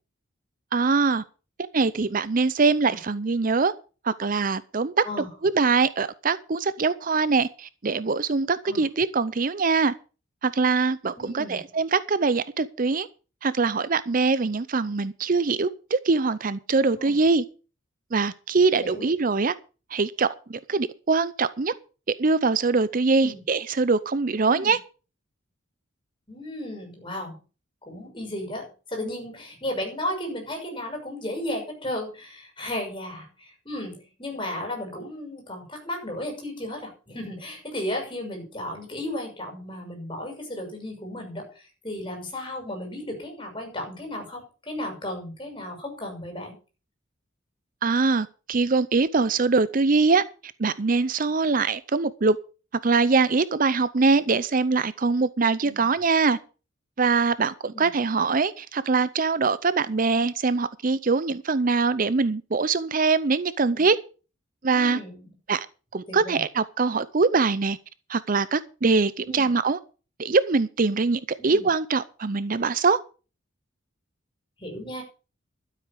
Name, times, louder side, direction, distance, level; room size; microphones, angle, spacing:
voice 1, 0.7-1.2 1.7-3.7 4.0-4.9 5.4-9.9 10.4-13.1 13.4-17.4 18.1-19.5 19.9-21.7 22.2-24.8 47.8-50.2 50.6-52.4 52.8-56.4 57.0-64.0 64.6-65.0 65.5-65.7 65.9-67.8 68.1-69.8 70.2-73.0, right 4 dB, 45° right, 0.6 m, -23 dB
voice 2, 11.2-11.6 16.9-17.2 18.8-19.1 23.2-23.4 24.5-24.7 26.3-27.4 27.8-46.5 55.6-55.8 57.7-57.9 63.7-63.9 64.7-65.3 66.1-66.4 69.2-69.5 71.4-71.7 74.6-75.0, left 1 dB, 25° left, 6.3 m, -34 dB
12.5 x 8.3 x 6.7 m
head